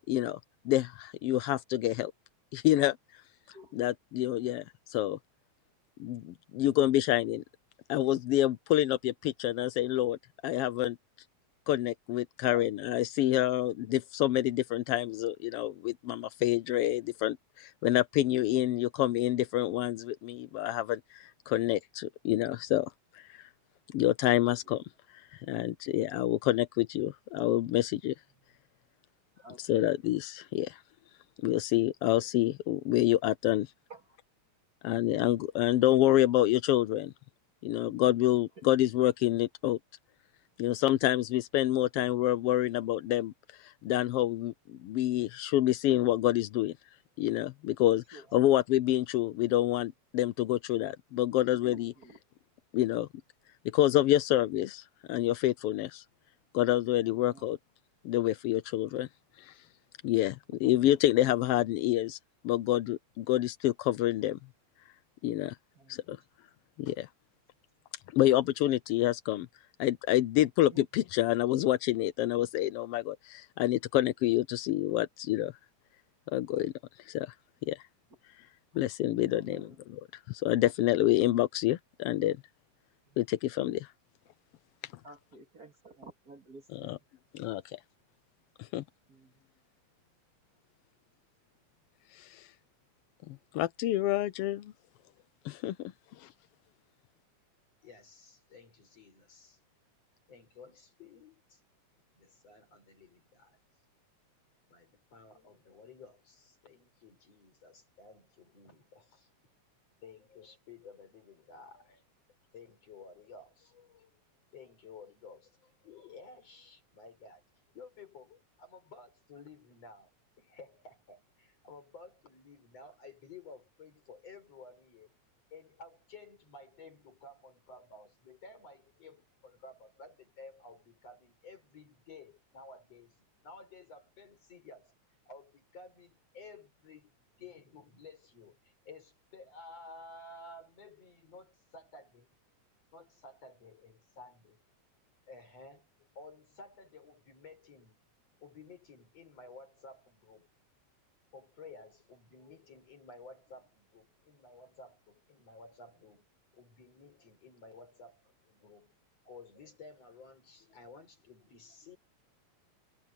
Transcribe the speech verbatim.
you know, they you have to get help. You know that you know, yeah. So you're gonna be shining. I was there pulling up your picture and I saying, Lord, I haven't connect with Karen. I see her diff- so many different times, uh, you know, with Mama Phaedra, different, when I pin you in, you come in different ones with me, but I haven't connect, you know, so your time has come. And yeah, I will connect with you. I will message you so that this, yeah, we'll see. I'll see where you at, and and and, and don't worry about your children. You know, God will, God is working it out. You know, sometimes we spend more time wor- worrying about them than how we we should be seeing what God is doing, you know, because of what we've been through. We don't want them to go through that. But God has already, you know, because of your service and your faithfulness, God has already worked out the way for your children. Yeah. If you think they have hardened ears, but God God is still covering them, you know. So, yeah. But your opportunity has come. I, I did pull up your picture and I was watching it and I was saying, oh my God, I need to connect with you to see what, you know, are going on. So, yeah. Blessing be the name of the Lord. So I definitely will inbox you and then we'll take it from there. Okay, thanks for that. God bless you. Uh, okay. Back to you, Roger. Yes, thank you, Jesus. Thank you, Holy Spirit, the Son of the living God, by the power of the Holy Ghost. Thank you, Jesus. Thank you, Jesus. Thank you, Spirit of the living God. Thank you, Holy Ghost. Thank you, Holy Ghost. Yes, my God. You people, I'm about to leave now. I'm about to leave now. I believe I've prayed for everyone here. And I've changed my time to come on Clubhouse. The time I came on Clubhouse, that's the time I'll be coming every day nowadays. Nowadays, I'm very serious. I'll be coming every day to bless you. Espe- uh, maybe not Saturday, not Saturday and Sunday. Uh-huh. On Saturday, we'll be meeting. We'll be meeting in my WhatsApp group. For prayers, we'll be meeting in my WhatsApp group, in my WhatsApp group, in my WhatsApp group. We'll be meeting in my WhatsApp group. Because this time around, I want to be seen.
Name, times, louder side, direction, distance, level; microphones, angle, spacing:
voice 1, 0.1-0.4 0.6-2.1 2.5-3.0 3.7-5.2 6.0-7.4 7.9-10.2 10.4-11.0 11.7-23.5 23.9-24.8 25.3-28.1 29.6-30.8 31.4-33.7 34.8-37.1 37.6-39.8 40.6-43.3 43.6-46.7 47.2-51.9 52.7-53.1 53.7-56.0 56.5-57.6 58.0-59.1 59.4-59.5 60.0-62.2 62.4-64.4 65.2-65.5 65.9-66.2 66.8-67.1 68.1-69.5 69.8-75.5 76.3-76.7 77.1-77.3 77.6-77.8 78.7-80.0 80.3-82.4 83.2-83.9 86.7-87.0 87.3-87.8 88.6-88.8 92.1-92.5 93.3-94.7 95.4-95.9 96.2-96.3, left 14 dB, 75° left, 1.4 m, -28 dB
voice 2, 24.5-24.8 29.4-29.9 32.1-32.2 33.9-34.0 38.6-38.7 48.1-48.3 51.5-52.2 57.1-57.5 60.5-60.6 65.8-66.2 70.7-70.8 79.3-79.8 80.9-81.1 83.1-83.2 85.0-87.0 89.1-89.4, right 2 dB, 35° right, 2.5 m, -51 dB
voice 3, 97.8-99.6 100.3-101.6 102.1-103.6 104.7-109.3 110.0-112.0 112.5-114.2 114.5-117.4 117.7-120.1 120.4-125.1 125.5-133.1 133.4-134.9 135.3-142.3 142.9-144.6 145.3-145.9 146.2-148.0 148.4-150.5 151.3-156.3 156.5-158.9 159.3-162.0, left 3 dB, 55° left, 6.2 m, -53 dB
omnidirectional pair, 3.3 m